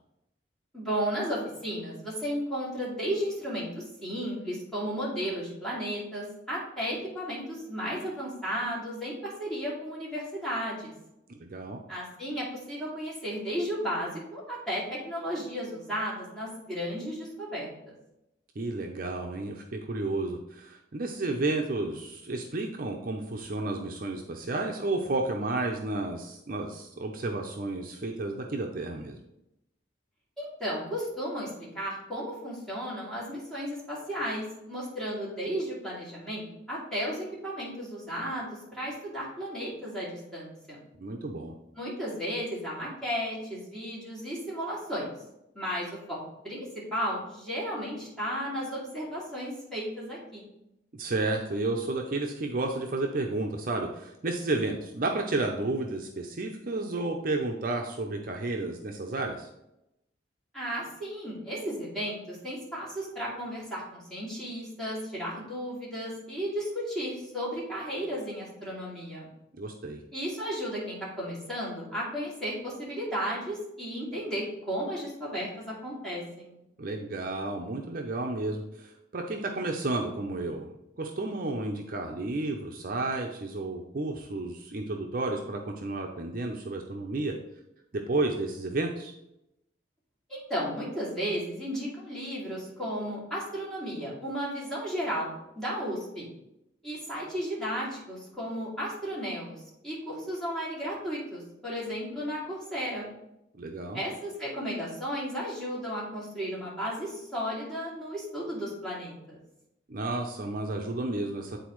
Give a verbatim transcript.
Bom, nas oficinas você encontra desde instrumentos simples, como modelos de planetas, até equipamentos mais avançados em parceria com universidades. Legal. Assim, é possível conhecer desde o básico até tecnologias usadas nas grandes descobertas. Que legal, hein? Eu fiquei curioso. Nesses eventos, explicam como funcionam as missões espaciais ou o foco é mais nas, nas observações feitas daqui da Terra mesmo? Então, costumam explicar como funcionam as missões espaciais, mostrando desde o planejamento até os equipamentos usados para estudar planetas à distância. Muito bom. Muitas vezes há maquetes, vídeos e simulações, mas o foco principal geralmente está nas observações feitas aqui. Certo, eu sou daqueles que gosta de fazer perguntas, sabe? Nesses eventos, dá para tirar dúvidas específicas ou perguntar sobre carreiras nessas áreas? Ah, sim! Esses eventos têm espaços para conversar com cientistas, tirar dúvidas e discutir sobre carreiras em astronomia. Gostei. E isso ajuda quem está começando a conhecer possibilidades e entender como as descobertas acontecem. Legal, muito legal mesmo. Para quem está começando, como eu, costumam indicar livros, sites ou cursos introdutórios para continuar aprendendo sobre astronomia depois desses eventos? Então, muitas vezes indicam livros como Astronomia, uma visão geral, da U S P, e sites didáticos como Astroneus e cursos online gratuitos, por exemplo, na Coursera. Legal. Essas recomendações ajudam a construir uma base sólida no estudo dos planetas. Nossa, mas ajuda mesmo essa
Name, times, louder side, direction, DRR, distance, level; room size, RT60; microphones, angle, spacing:
voice 1, 0.7-10.9 11.9-17.9 30.4-40.8 41.8-45.1 45.5-46.2 46.4-50.4 60.5-69.3 70.1-76.6 90.3-96.3 96.8-103.1 103.9-109.4, equal, 5° left, -8 dB, 2.4 m, -34 dB
voice 2, 11.4-11.8 18.6-29.2 41.0-41.5 51.0-59.5 69.6-70.0 76.8-80.7 81.0-87.3 88.1-89.1 103.5-104.0 109.9-111.6, right 2 dB, 50° right, 2 dB, 0.6 m, -32 dB
9.1 x 4.1 x 3.1 m, 0.85 s
head